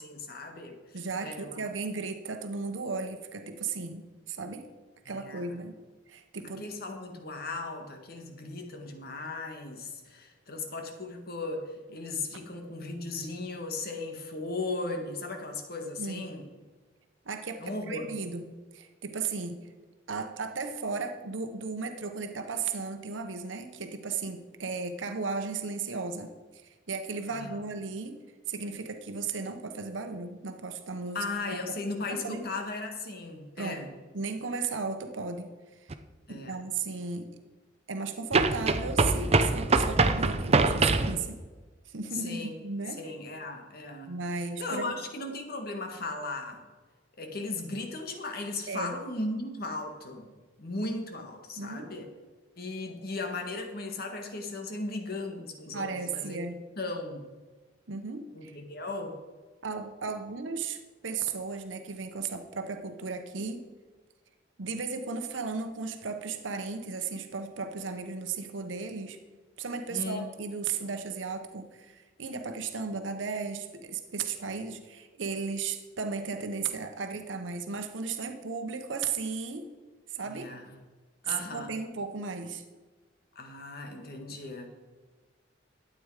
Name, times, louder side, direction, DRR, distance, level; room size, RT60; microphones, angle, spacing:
voice 1, 0.0-1.6 5.1-5.5 6.4-16.5 17.6-18.1 27.3-27.6 31.1-33.9 36.3-36.6 42.1-42.6 43.0-44.1 44.6-46.6 47.2-50.3 50.6-52.1 52.6-57.3 58.3-59.2 69.9-70.3 80.3-80.7 81.2-81.7 83.3-84.7, left 2 dB, 55° left, 4 dB, 1.7 m, -37 dB
voice 2, 0.9-4.7 5.0-5.7 6.1-6.6 12.3-12.5 16.0-16.3 17.2-19.6 20.1-26.3 26.6-28.2 28.5-31.8 32.2-32.5 33.6-33.8 34.1-35.5 35.8-35.9 36.3-37.3 37.9-41.4 41.8-43.1 44.1-45.0 48.7-48.9 51.6-51.9 55.7-56.6 57.9-58.6 59.6-63.7 64.6-69.2 69.6-79.7 80.1-80.5 81.5-82.6, right 4 dB, 85° right, 7 dB, 0.9 m, -35 dB
sound 1, 35.9-36.0 38.3-41.2, right 3 dB, 35° right, 0.6 m, -24 dB
12.5 x 8.8 x 4.9 m, 1.3 s
head